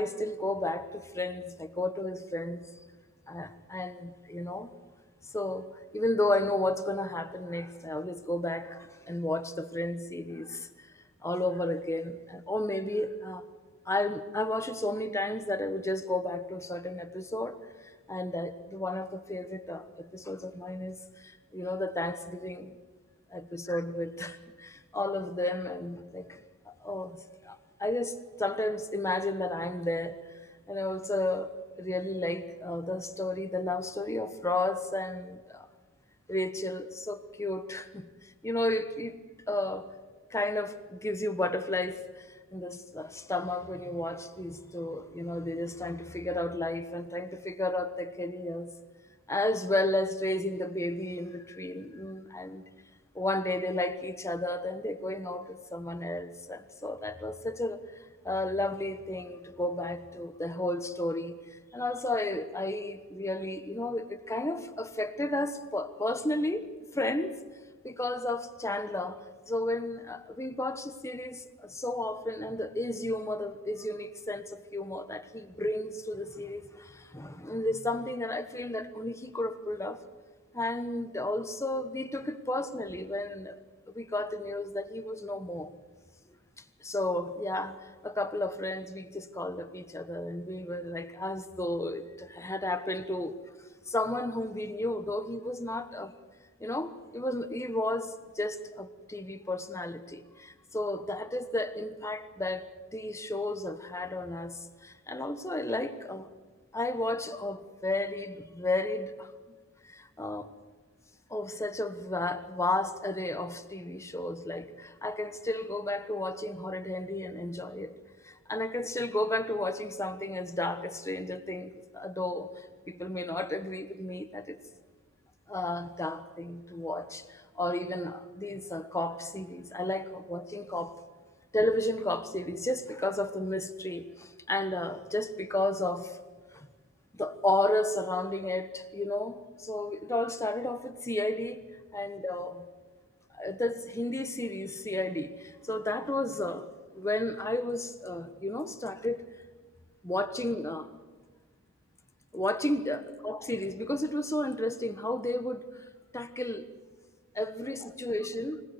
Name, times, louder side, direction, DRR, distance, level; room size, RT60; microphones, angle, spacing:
voice 1, 0.0-2.7 3.3-4.7 5.2-5.7 5.9-10.9 11.2-13.4 13.8-17.6 18.1-22.8 23.3-26.4 26.6-30.2 30.7-31.5 31.8-35.7 36.3-39.2 39.5-39.9 40.3-48.7 49.3-52.6 53.1-61.4 61.7-67.4 67.8-69.2 69.5-80.0 80.5-83.6 83.9-85.7 86.6-93.4 93.9-96.1 96.6-102.6 102.9-106.3 106.7-109.3 109.8-110.5 111.3-117.9 118.2-124.6 125.5-131.0 131.5-136.2 136.5-136.7 137.1-141.6 141.9-142.7 143.3-146.7 146.9-149.2 150.0-150.9 152.3-155.8 156.1-156.7 157.3-158.6, left 1 dB, 15° left, 9 dB, 1.2 m, -33 dB
25.0 x 19.0 x 8.2 m, 1.4 s
head